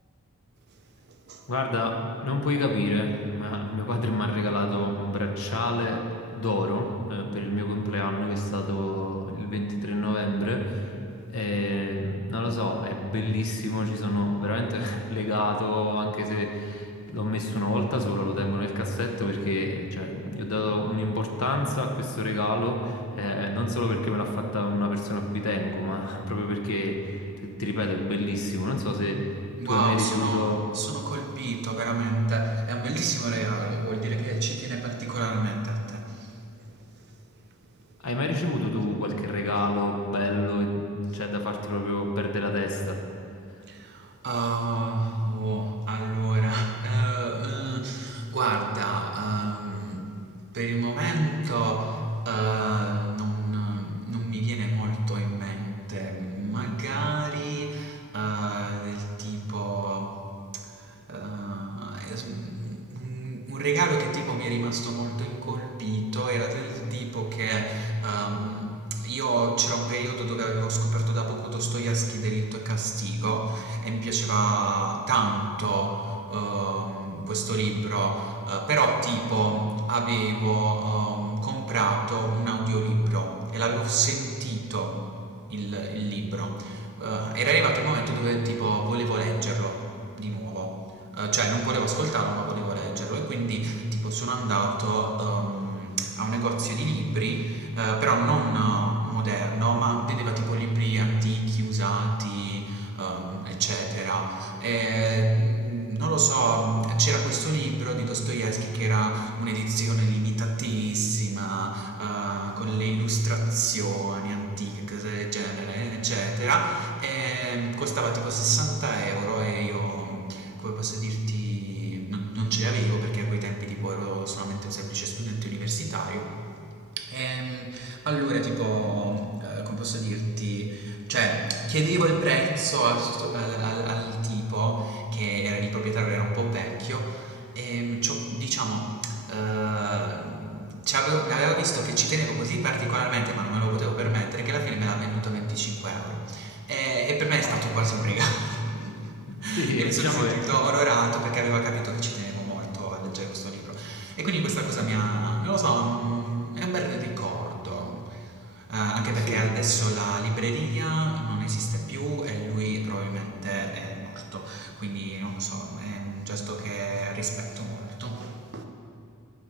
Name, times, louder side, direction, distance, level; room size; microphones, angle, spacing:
voice 1, 1.5-6.0 6.3-10.9 11.3-27.0 27.4-29.2 29.6-30.6 38.0-43.0 147.4-147.6 149.3-150.3 159.3-159.4, left 1 dB, 85° left, 0.8 m, -28 dB
voice 2, 29.6-36.8 43.7-50.2 50.5-60.3 60.5-85.1 85.5-126.5 127.0-168.6, right 3 dB, 50° right, 0.6 m, -28 dB
7.8 x 5.9 x 5.5 m
head